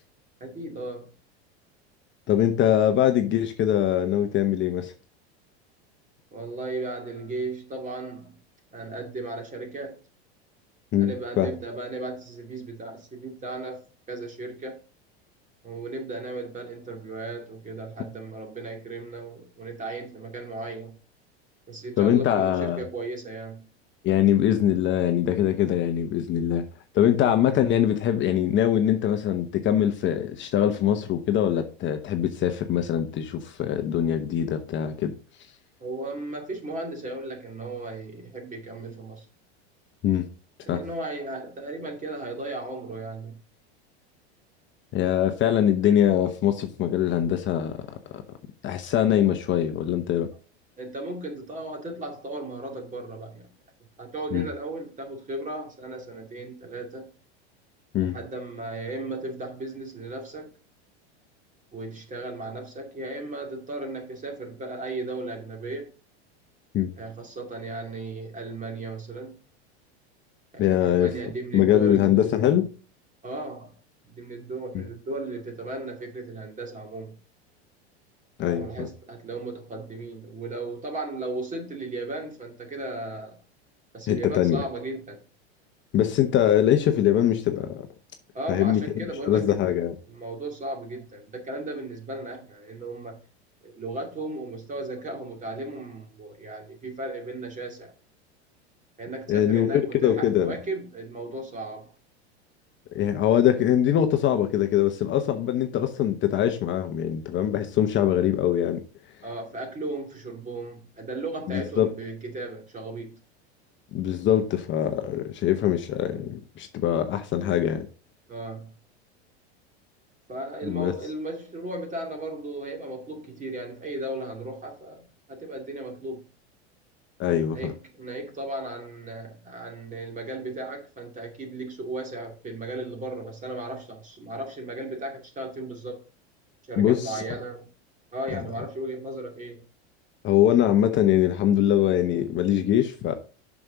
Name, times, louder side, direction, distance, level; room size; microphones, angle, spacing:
voice 1, 0.4-1.1 6.3-8.4 8.7-10.0 11.0-13.8 14.1-14.8 15.6-21.0 21.7-23.7 35.8-39.3 40.7-43.4 50.8-53.5 54.0-57.1 58.0-60.5 61.7-65.9 67.0-69.3 70.5-72.2 73.2-73.7 74.0-77.2 78.4-83.4 83.9-85.2 88.3-89.8 90.1-93.2 93.6-97.9 99.0-101.9 109.2-113.2 118.3-118.7 120.3-126.2 127.5-136.0 136.7-137.7 138.1-139.6, right 2 dB, 25° right, 2.5 m, -36 dB
voice 2, 2.3-4.9 10.9-11.5 22.0-22.8 24.0-26.6 26.9-35.1 40.0-40.3 40.7-40.8 44.9-48.2 48.6-50.3 54.3-54.5 57.9-58.2 66.7-66.9 70.6-71.1 71.5-72.7 74.7-74.8 78.4-78.9 84.1-84.6 85.9-87.9 88.5-88.8 89.3-89.9 99.3-100.5 102.9-108.8 111.5-111.9 113.9-117.9 120.6-120.9 127.2-127.7 136.8-137.2 138.3-138.4 140.2-143.1, left 10 dB, 35° left, 0.9 m, -23 dB
7.7 x 6.1 x 3.8 m
hypercardioid pair, 105°, 32 cm